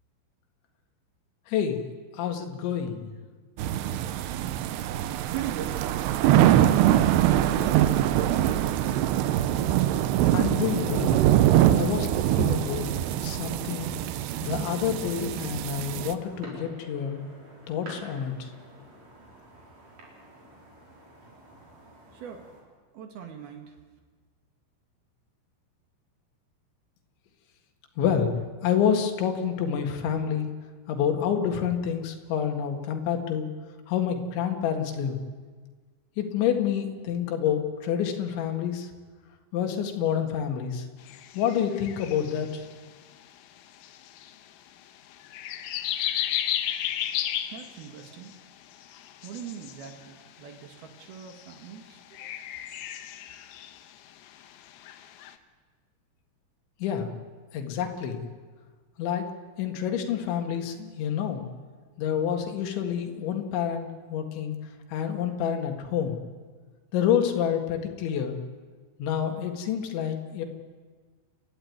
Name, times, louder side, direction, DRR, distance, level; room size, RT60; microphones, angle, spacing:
voice 1, 1.5-1.8 2.1-3.1 10.3-11.2 11.8-12.9 13.2-13.9 14.4-17.2 17.7-18.5 28.0-28.4 28.6-30.5 30.9-33.5 33.9-35.2 36.2-38.9 39.5-40.9 41.4-42.6 56.8-57.1 57.5-58.2 59.0-59.3 59.6-61.5 62.0-64.6 64.9-66.2 66.9-68.4 69.0-70.5, left 8 dB, 70° left, 5 dB, 4.0 m, -28 dB
sound 1, 3.6-16.1, right 12 dB, 85° right, 2.4 m, -23 dB
voice 2, 5.3-5.8 7.4-8.0 22.1-22.4 22.9-23.8 47.5-48.3 49.2-52.3, right 9 dB, 60° right, 5 dB, 2.9 m, -40 dB
sound 2, 8.3-22.6, right 1 dB, 35° right, 5.6 m, -50 dB
sound 3, 41.1-42.7 43.8-44.4 45.1-48.4 48.6-50.4 51.1-51.7 52.0-55.4, left 11 dB, 85° left, 3.8 m, -34 dB
29.5 x 13.5 x 9.6 m, 1.5 s
omnidirectional pair, 5.9 m